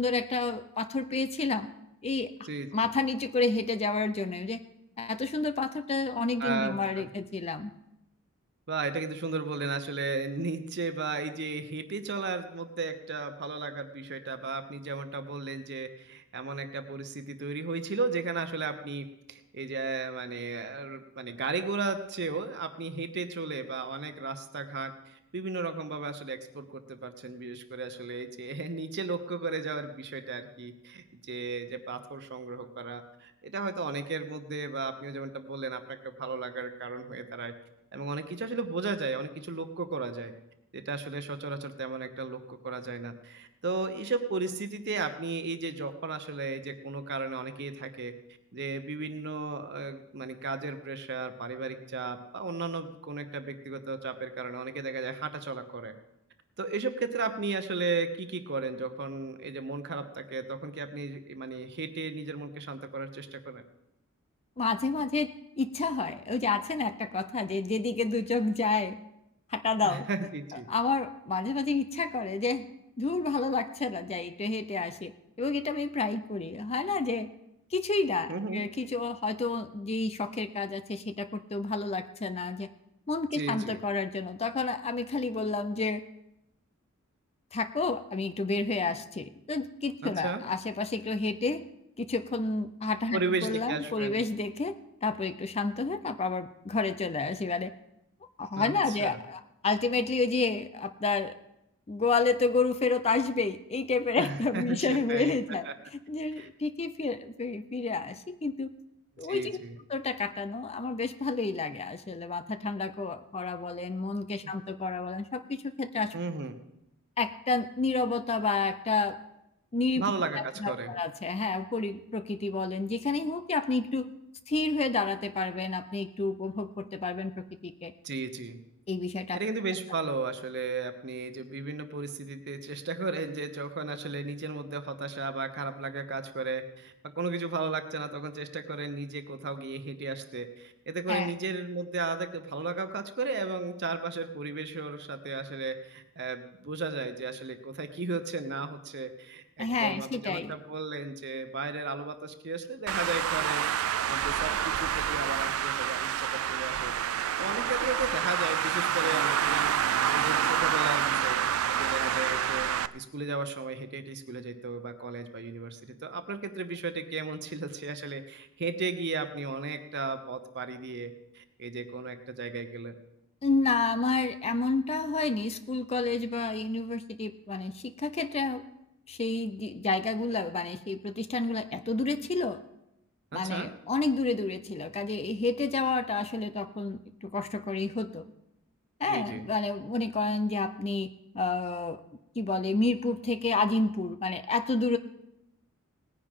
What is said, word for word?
সুন্দর একটা পাথর পেয়েছিলাম। এই জি, জি। মাথা নিচু করে হেঁটে যাওয়ার জন্য যে এত সুন্দর পাথরটা অনেকদিন জমা আচ্ছা। রেখেছিলাম। বাহ! এটা কিন্তু সুন্দর বললেন। আসলে নিচে বা এই যে হেঁটে চলার মধ্যে একটা ভালো লাগার বিষয়টা বা আপনি যেমনটা বললেন যে, এমন একটা পরিস্থিতি তৈরি হয়েছিল যেখানে আসলে আপনি এই যে মানে আর মানে গাড়ি-ঘোড়ার চেয়েও আপনি হেঁটে চলে বা অনেক রাস্তাঘাট বিভিন্ন রকমভাবে আসলে এক্সপ্লোর করতে পারছেন। বিশেষ করে আসলে এই যে নিচে লক্ষ্য করে যাওয়ার বিষয়টা আরকি। যে, যে পাথর সংগ্রহ করা। এটা হয়তো অনেকের মধ্যে বা আপনিও যেমনটা বললেন আপনার একটা ভালো লাগার কারণ হয়ে দাঁড়ায়। এবং অনেক কিছু আসলে বোঝা যায়, অনেক কিছু লক্ষ্য করা যায়। যেটা আসলে সচরাচর তেমন একটা লক্ষ্য করা যায় না। তো এসব পরিস্থিতিতে আপনি এই যে যখন আসলে এই যে কোনো কারণে অনেকেই থাকে যে বিভিন্ন আ মানে কাজের প্রেশার, পারিবারিক চাপ বা অন্যান্য কোনো একটা ব্যক্তিগত চাপের কারণে অনেকে দেখা যায় হাঁটাচলা করে। তো এসব ক্ষেত্রে আপনি আসলে কি, কি করেন? যখন এই যে মন খারাপ থাকে তখন কি আপনি মানে হেঁটে নিজের মনকে শান্ত করার চেষ্টা করেন? মাঝে, মাঝে ইচ্ছা হয়। ওই যে আছে না একটা কথা যে, "যেদিকে দু চোখ যায় হাঁটা দাও।" জি, আ জি। আমার মাঝে, মাঝে ইচ্ছা করে যে, "ধুর ভালো লাগছে না, যাই একটু হেঁটে আসি।" এবং এটা আমি প্রায়ই করি। হয় না যে কিছুই না, হু, হু। এ কিছু হয়তো যেই শখের কাজ আছে সেটা করতেও ভালো লাগছে না যে মনকে জি, শান্ত জি। করার জন্য। তখন আমি খালি বললাম যে থাকো, আমি একটু বের হয়ে আসছি। তো কিচ্ছু না। আচ্ছা। আশেপাশে একটু হেঁটে কিছুক্ষণ হাঁটাহাঁটি পরিবেশ দেখে করলাম, আসবেন। পরিবেশ দেখে তারপর একটু শান্ত হয়ে তারপর আবার ঘরে চলে আসি। মানে হয় না যে আচ্ছা। আ আল্টিমেটলি ওই যে আপনার গোয়ালে তো গরু ফেরত আসবেই। এই টাইপের একটা বিষয় সেটাই। হয়ে যায়। যে ঠিকই ফি ফি ফিরে আসি। কিন্তু জি, ওই যে জি। মুহূর্তটা কাটানো আমার বেশ ভালোই লাগে আসলে। মাথা ঠান্ডা ক করা বলেন, মনকে শান্ত করা বলেন, সবকিছুর ক্ষেত্রে আসলে হুম, হুম। একটা নীরবতা বা একটা ভালো নিরিবিলি লাগা কাজ থাকা করে। দরকার আছে। হ্যাঁ, পরি প্রকৃতি বলেন, যেখানেই হোক যে আপনি একটু স্থির হয়ে দাঁড়াতে পারবেন, আপনি একটু উপভোগ করতে পারবেন প্রকৃতিকে। জি, জি। এই বিষয়টা এটা কিন্তু বেশ ভালো। আসলে আপনি যে বিভিন্ন পরিস্থিতিতে চেষ্টা করেন যে যখন আসলে নিজের মধ্যে হতাশা বা খারাপ লাগা কাজ করে বা কোনো কিছু ভালো লাগছে না তখন চেষ্টা করেন নিজে কোথাও গিয়ে হেঁটে আসতে। এতে করে হ্যাঁ, নিজের মধ্যে আলাদা একটা ভালো লাগাও কাজ করে এবং চারপাশের পরিবেশের সাথে আসলে অ্যা বোঝা যায় যে আসলে কোথায় কি হচ্ছে না হচ্ছে। হ্যাঁ, একদম আপনি সেটাই। যেমনটা বললেন যে বাইরের আলো বাতাস খেয়ে আসলে দেখা যায় ঘরের মধ্যে সবকিছুর প্রতি আবার আগ্রহ বা ইচ্ছাটা চলে আসে। তো অনেক ক্ষেত্রে তো দেখা যায় বিশেষ করে অনেকেই নিজের ছোটবেলার বিষয় যে দেখা যায় যে স্কুলে যাওয়ার সময় হেঁটে, হেঁটে স্কুলে যাইতো বা কলেজ বা ইউনিভার্সিটি। তো আপনার ক্ষেত্রে বিষয়টা কেমন ছিল যে আসলে হেঁটে গিয়ে আপনি অনেকটা পথ পাড়ি দিয়ে এই যে কোনো একটা জায়গায় গেলেন? না, আমার এমনটা হয়নি। স্কুল, কলেজ বা ইউনিভার্সিটি মানে শিক্ষাক্ষেত্রে সেই দি জায়গাগুলা মানে সেই প্রতিষ্ঠানগুলা এত দূরে ছিল, মানে আচ্ছা। অনেক দূরে, দূরে ছিল। কাজেই হেঁটে যাওয়াটা আসলে তখন একটু কষ্টকরই হতো। জি, হ্যাঁ? জি। মানে মনে করেন যে আপনি আ কি বলে মিরপুর থেকে আজিমপুর মানে এত দূরে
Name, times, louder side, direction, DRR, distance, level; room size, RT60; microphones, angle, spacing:
voice 1, 0.0-1.7 2.0-4.6 5.0-7.7 64.6-65.3 65.6-69.0 69.5-70.0 70.7-72.6 73.0-75.1 75.4-77.3 77.7-82.7 83.1-86.0 87.5-91.7 92.0-94.7 95.0-97.7 98.4-101.3 101.9-105.6 106.1-108.7 109.2-109.6 109.9-116.1 117.2-119.2 119.7-120.0 120.4-124.0 124.5-127.9 128.9-129.4 141.1-141.3 149.6-150.5 173.4-178.6 179.1-182.6 183.3-188.2 189.0-191.1 191.3-192.0 192.4-195.0, left 3 dB, 30° left, 11 dB, 0.5 m, -30 dB
voice 2, 6.4-7.1 8.7-37.5 37.9-40.3 40.7-48.1 48.5-55.9 56.6-63.6 69.8-70.7 78.3-78.6 83.3-83.8 90.0-90.4 93.1-94.2 98.5-99.2 104.2-105.3 105.7-105.8 106.4-106.5 109.3-109.8 114.4-114.5 116.1-116.6 120.0-120.9 128.0-128.6 129.3-156.9 157.4-159.7 160.1-172.9 183.3-183.7 189.1-189.5, right 4 dB, 50° right, 9 dB, 1.0 m, -35 dB
Traffic noise roadway noise, 152.9-162.9, right 10 dB, 75° right, 0.4 m, -28 dB
18.5 x 9.9 x 3.7 m, 0.83 s
head